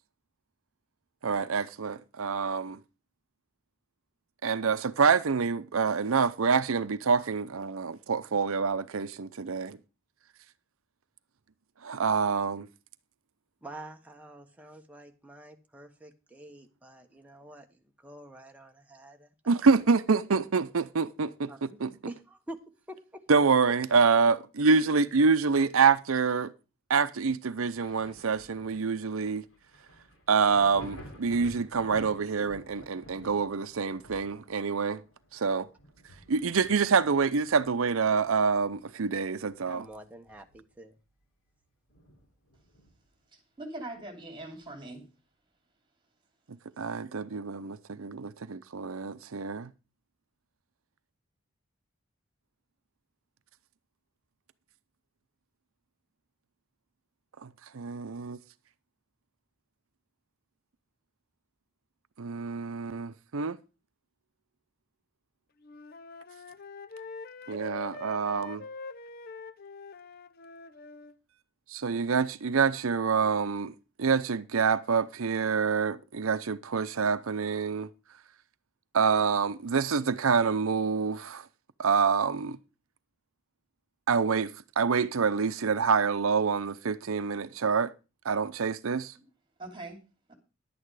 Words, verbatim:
All right, excellent. Um, and uh, surprisingly uh, enough, we're actually going to be talking uh, portfolio allocation today. Um, Wow, sounds like my perfect date, but you know what? You go right on ahead. Don't worry. Uh, usually, usually after after each Division One session, we usually um, we usually come right over here and, and, and, and go over the same thing anyway. So you, you just you just have to wait. You just have to wait uh, um, a few days. That's I'm all. more than happy to. Look at I W M for me. Look at I W M. Let's take a let's take a glance here. Okay. Mm-hmm. Yeah. Um. So you got you got your um you got your gap up here. You got your push happening. Um. This is the kind of move. Um. I wait. I wait to at least see that higher low on the fifteen minute chart. I don't chase this. Okay.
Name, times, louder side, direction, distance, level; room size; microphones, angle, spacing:
voice 1, 1.2-2.8 4.4-9.8 11.8-12.7 19.5-21.5 21.8-21.9 23.3-26.5 26.9-29.5 30.3-35.0 35.3-35.7 36.3-39.8 46.8-49.7 57.4-57.5 57.7-58.4 62.2-63.6 67.5-68.6 71.7-73.7 74.0-77.9 78.9-81.4 81.8-82.6 84.1-87.9 88.2-89.1, right 5 dB, 75° right, 0.6 m, -26 dB
voice 2, 13.6-19.7 21.5-21.6 22.1-22.6 22.9-23.2 39.7-41.0, right 1 dB, 5° right, 1.2 m, -47 dB
Thunder, 27.6-39.0 39.4-40.9 41.2-41.3 41.9-43.2 44.6-44.7, equal, 85° left, 3.1 m, -52 dB
voice 3, 43.3-45.1 89.6-90.0 90.3-90.4, right 2 dB, 25° right, 2.8 m, -42 dB
Wind instrument woodwind instrument, 65.6-71.1, left 4 dB, 45° left, 0.6 m, -44 dB
11.0 x 8.8 x 4.8 m
head